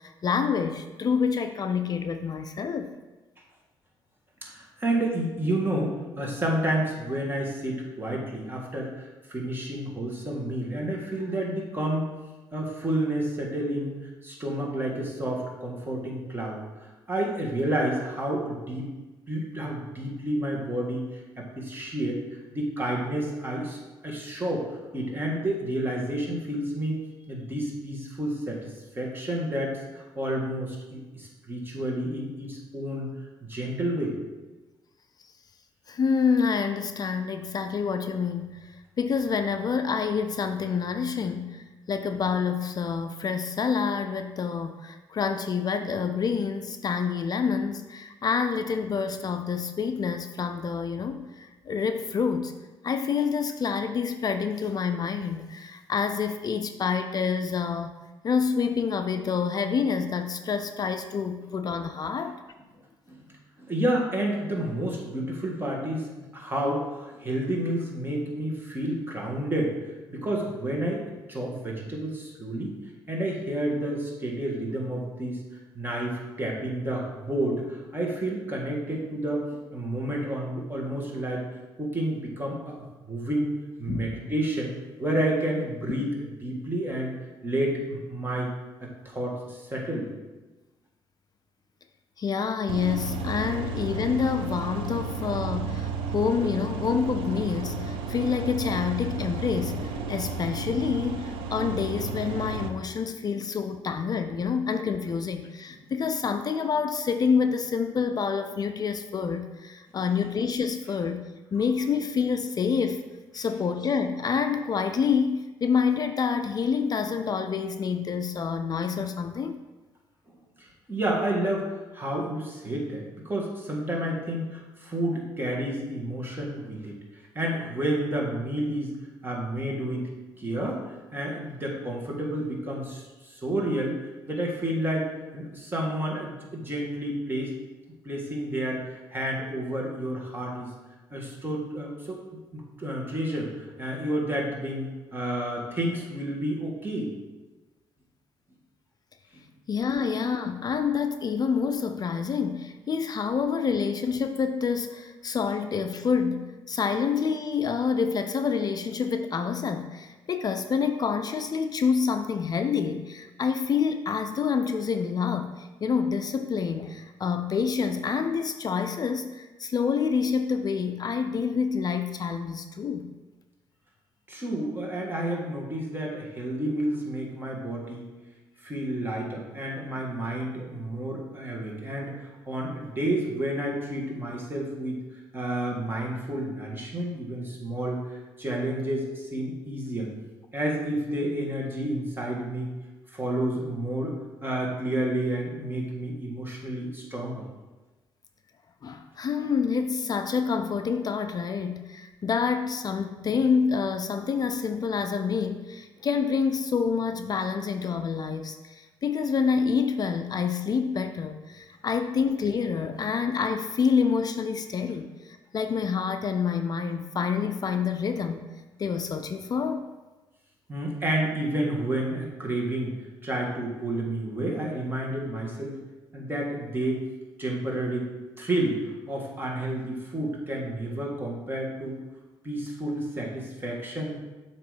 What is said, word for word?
Language through which I communicate with myself. And y- you know, uh, sometimes when I sit quietly after finishing wholesome meal and I feel that the calm uh, fullness settle in stomach like a soft, comforting cloud, I realize how deep how deeply my body appreciate the kindness I, s- I show it, and the realization fills me this peaceful satisfaction that's almost i- spiritually in its own gentle way. Hmm, I understand exactly what you mean. Because whenever I eat something nourishing, like a bowl of uh, fresh salad with uh, crunchy wet uh, greens, tangy lemons, and little burst of the sweetness from the, you know, ripe fruits, I feel this clarity spreading through my mind, as if each bite is, uh, you know, sweeping away the heaviness that stress tries to put on the heart. Yeah, and the most beautiful part is how healthy meals make me feel grounded, because when I chop vegetables slowly and I hear the steady rhythm of this knife tapping the board, I feel connected to the moment, on almost like cooking become a moving meditation where I can breathe deeply and let my uh, thoughts settle. Yeah, yes, and even the warmth of uh, home, you know, home cooked meals feel like a chaotic embrace, especially on days when my emotions feel so tangled, you know, and confusing. Because something about sitting with a simple bowl of nutritious food, uh, nutritious food, makes me feel safe, supported, and quietly reminded that healing doesn't always need this uh, noise or something. Yeah, I love how you said that, because sometimes I think food carries emotion with it. And when the meal is uh, made with care, uh, the comfortable becomes so real that I feel like someone uh, g- gently placed placing their hand over your heart is uh, so uh, so uh, treasure uh, your that being uh, things will be okay. Yeah, yeah, and that's even more surprising is how our relationship with this salt uh, food silently uh, reflects our relationship with ourselves. Because when I consciously choose something healthy, I feel as though I'm choosing love, you know, discipline, uh, patience, and these choices slowly reshape the way I deal with life challenges too. True, uh, and I have noticed that healthy meals make my body feel lighter and my mind more awake. And on days when I treat myself with uh, mindful nourishment, even small challenges seem easier, as if the energy inside me follows more uh, clearly and make me emotionally stronger. Hmm, it's such a comforting thought, right? That something, uh, something as simple as a meal can bring so much balance into our lives. Because when I eat well, I sleep better, I think clearer, and I feel emotionally steady, like my heart and my mind finally find the rhythm they were searching for. Mm, and even when a craving tried to pull me away, I reminded myself that the temporary thrill of unhealthy food can never compare to peaceful satisfaction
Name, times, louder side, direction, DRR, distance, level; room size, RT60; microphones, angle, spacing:
voice 1, 0.0-2.9 35.9-52.5 52.8-58.0 58.2-62.4 83.9-84.2 85.9-86.1 92.2-113.0 113.3-119.6 149.7-173.1 198.8-218.5 218.8-219.9, left 6 dB, 45° left, 8 dB, 0.4 m, -27 dB
voice 2, 4.4-12.1 12.5-18.8 19.3-27.0 27.3-33.1 33.4-34.2 63.1-63.3 63.6-71.0 71.3-72.7 73.1-81.4 81.8-83.5 83.8-84.7 85.0-87.1 87.4-88.5 88.8-90.1 120.3-127.0 127.3-128.9 129.2-130.1 130.4-134.0 134.3-137.5 138.0-140.7 141.1-142.2 142.5-147.1 174.3-178.1 178.6-185.0 185.3-190.1 190.5-192.7 193.1-197.4 220.7-225.8 226.1-227.0 227.4-228.1 228.4-232.0 232.4-234.1, right 1 dB, 25° right, -2 dB, 1.7 m, -30 dB
sound 1, 92.7-102.7, right 3 dB, 90° right, 0.6 m, -32 dB
7.4 x 3.0 x 4.9 m, 1.2 s
cardioid pair, 75°, 9 cm